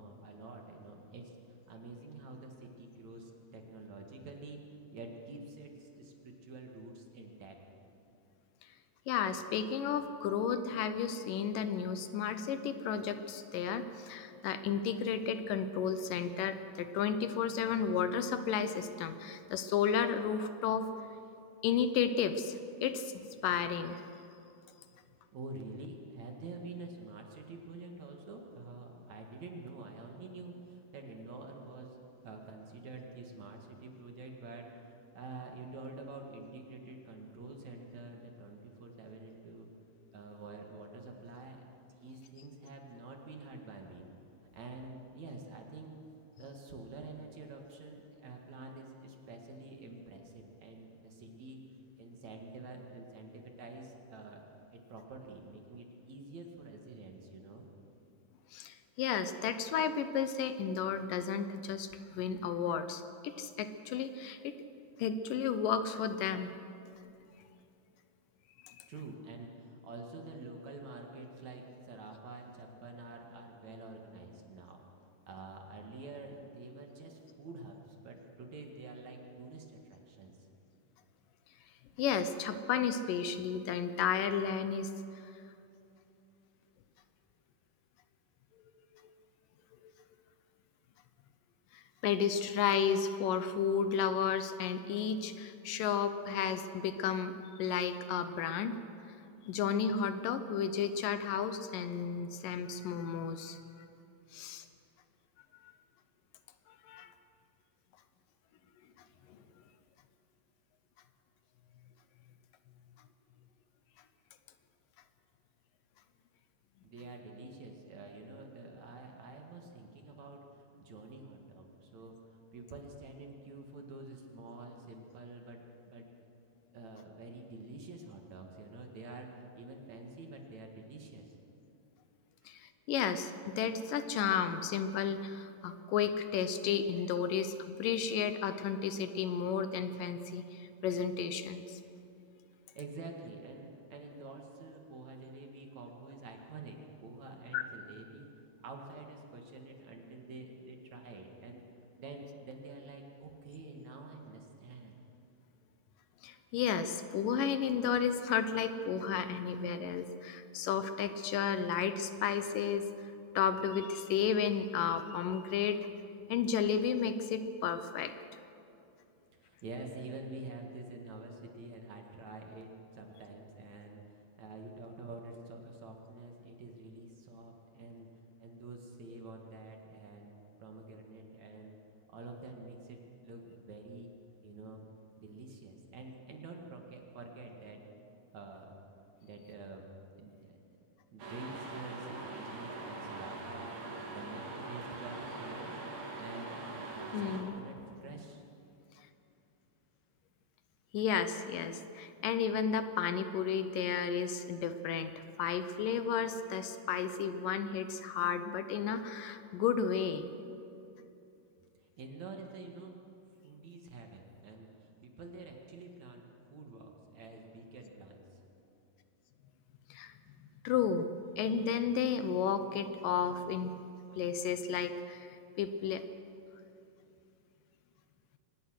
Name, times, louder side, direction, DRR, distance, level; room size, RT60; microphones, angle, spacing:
voice 1, 0.0-4.6 4.9-7.6 25.3-32.0 32.2-39.7 40.1-41.6 42.0-44.1 44.5-45.9 46.4-51.6 52.0-54.4 54.7-57.7 68.9-74.8 75.3-77.8 78.0-80.3 116.8-126.1 126.7-131.3 142.8-148.3 148.6-151.6 152.0-155.0 169.4-178.1 178.4-181.8 182.1-184.1 184.4-184.9 185.2-187.8 188.3-188.7 189.2-189.9 190.2-190.6 191.1-195.8 196.2-198.4 211.8-213.0 213.4-218.4, right 3 dB, 55° right, 3 dB, 3.0 m, -48 dB
voice 2, 9.1-20.9 21.6-24.0 58.5-64.5 65.0-66.6 68.6-68.9 82.0-84.9 89.0-89.1 89.8-89.9 91.7-98.8 99.5-103.9 104.3-104.6 105.5-105.7 106.8-107.1 109.3-109.4 132.5-141.8 147.5-147.6 156.2-165.9 166.3-168.1 197.1-197.6 199.0-199.1 200.9-210.3 219.9-220.1 220.6-221.1 221.4-223.8 224.2-226.0, left 7 dB, 75° left, 11 dB, 2.4 m, -33 dB
sound 1, 191.2-197.4, right 2 dB, 80° right, 4.6 m, -43 dB
24.0 x 19.0 x 6.4 m, 2.8 s
omnidirectional pair, 4.0 m